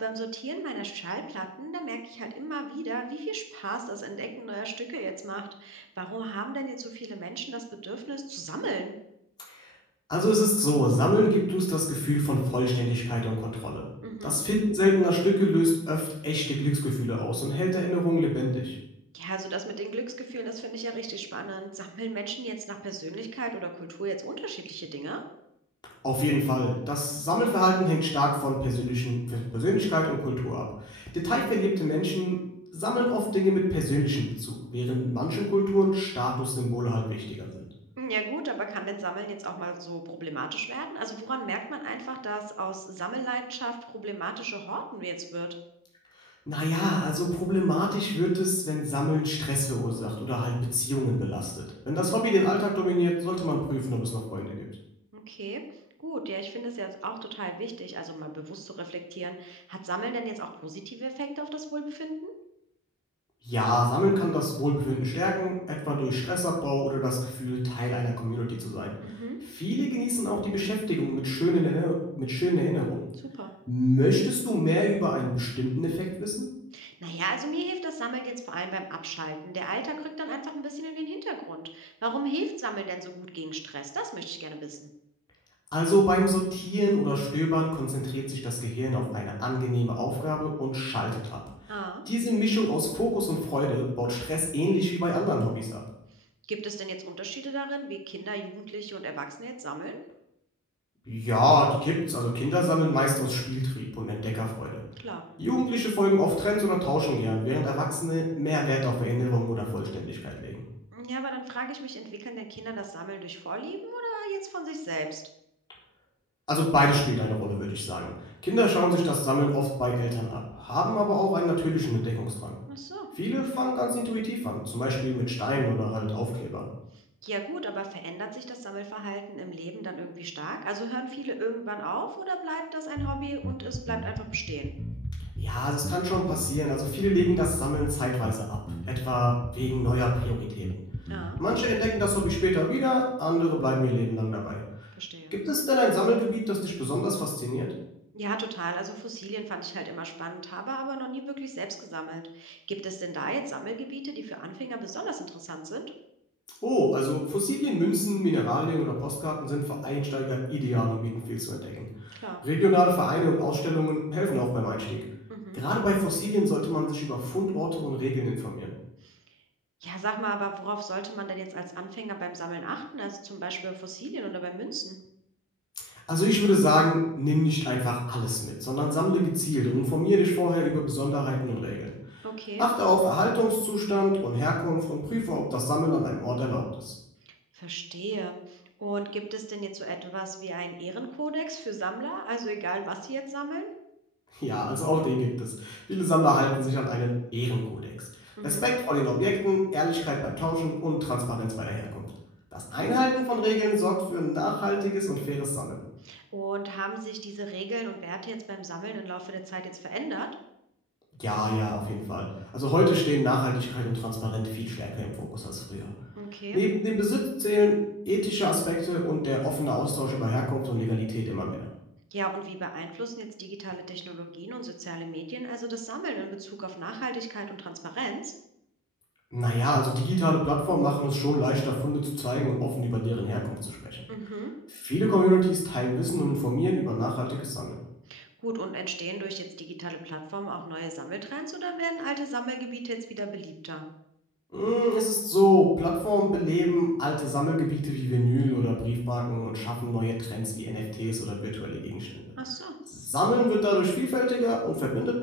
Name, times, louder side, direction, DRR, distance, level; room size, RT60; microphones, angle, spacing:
voice 1, 0.0-8.9 14.0-14.3 19.1-25.2 31.3-31.6 38.0-45.5 52.4-52.5 55.1-55.6 56.0-62.3 69.0-69.4 73.3-73.5 76.7-84.9 91.7-92.0 96.5-100.0 105.0-105.2 110.9-115.2 122.7-123.1 127.2-134.7 141.1-141.4 145.0-145.3 148.1-155.9 162.1-162.4 165.3-165.6 169.0-169.2 169.8-175.0 182.2-182.7 187.3-193.7 198.4-198.7 202.7-203.0 206.0-210.3 216.1-216.6 222.1-228.3 234.1-234.5 238.1-243.8 252.4-252.8, right 3 dB, 60° right, 7 dB, 1.2 m, -35 dB
voice 2, 10.1-13.8 14.2-18.8 26.0-32.4 32.7-37.6 46.5-54.5 63.4-68.9 69.5-73.0 73.7-76.5 85.7-91.4 92.1-95.8 101.1-104.8 105.4-110.6 116.5-122.6 123.2-126.7 135.4-140.7 141.4-144.6 145.5-147.7 156.6-165.0 165.5-168.7 175.8-182.3 182.6-186.9 194.3-197.9 198.2-202.0 202.5-205.8 211.2-212.3 212.5-215.9 216.5-217.8 218.1-221.6 229.3-234.0 234.8-237.7 244.5-252.1 253.0-255.1, equal, 20° left, -3 dB, 3.8 m, -26 dB
Bass guitar, 133.0-142.6, equal, 5° right, 0.7 m, -36 dB
10.5 x 8.8 x 6.5 m, 0.76 s
head